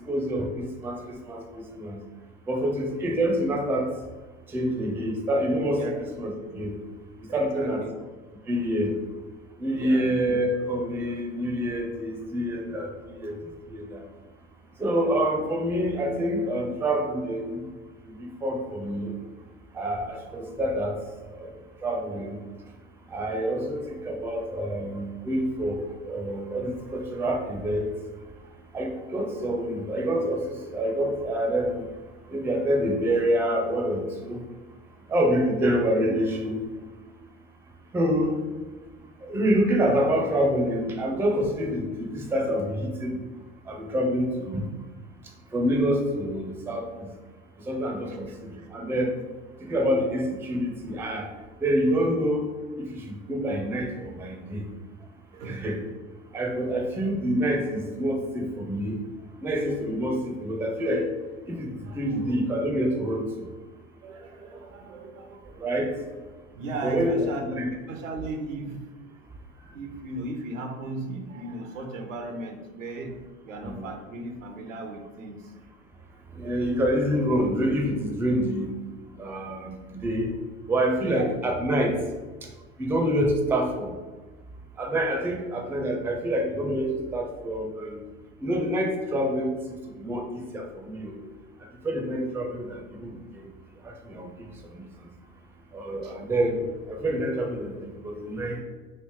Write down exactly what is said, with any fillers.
Close of Christmas, Christmas, Christmas. But for twenty-eight, everything now starts changing again. You start, you no more see Christmas again. You start looking at New Year. New Year coming, New Year this, New Year that, New Year this, New Year that. So um, for me, I think uh, traveling will be fun for me. Uh, I should consider that uh, traveling. I also think about um, going for uh, all these cultural events. I got some. I got also. I got. Uh, then maybe attend the burial one or two. That would be the January issue. So, I mean, looking at about traveling, I'm just considering the, the distance I'll be hitting. I'll be traveling to from Lagos to the southeast. It's something I'm just considering. And then thinking about the insecurity, uh, then you don't know if you should go by night or by day. I but I feel the night is more safe for me. Night seems to be more safe because I feel like if it's during the day, you can know where to run to, right? Yeah, But when especially especially if if you know if it happens in you know such environment where you are not fa- really familiar with things. yeah, you can easily run during if it is during the uh, day. But I feel like at night you don't know where to start from. At night, I think at night I, I feel like you don't know where to start from. Um, you know, the night traveling seems to be more easier for me. Oh. I prefer the night traveling than even the day. If you ask me, I will give you some reasons. Uh, and then I prefer the night traveling than the day because the night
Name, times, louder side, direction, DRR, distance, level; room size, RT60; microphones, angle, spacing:
voice 1, 0.1-2.0 2.5-3.9 4.5-5.8 6.2-6.7 7.3-7.8 8.5-8.9 9.6-13.4 13.7-14.0 14.8-17.7 18.1-19.1 19.7-21.0 21.3-21.5 21.8-22.4 23.1-25.8 26.0-27.9 28.7-31.9 32.3-34.4 35.1-36.6 37.9-38.4 39.2-43.2 43.7-44.7 45.5-47.1 47.6-49.2 49.6-51.3 51.6-52.5 52.8-54.6 55.4-55.8 56.3-59.0 59.4-61.1 61.5-63.2 65.6-65.9 66.8-67.3 67.6-67.7 73.6-73.9 76.3-78.7 79.2-80.3 80.7-82.0 82.8-83.9 84.8-88.0 88.4-89.6 90.0-91.2 91.8-93.5 93.8-94.3 94.7-94.8 95.7-98.6, equal, 5° right, 2 dB, 0.4 m, -27 dB
voice 2, 7.3-7.9 9.7-10.1 28.4-28.5 47.8-48.7 55.3-55.6 61.8-62.0 62.3-62.4 64.0-65.7 66.5-67.6 67.9-69.0 69.5-73.2 73.4-75.5 81.0-81.3 96.0-96.1, right 3 dB, 85° right, 3 dB, 0.6 m, -37 dB
3.2 x 2.4 x 3.6 m, 1.3 s
hypercardioid pair, 85°, 37 cm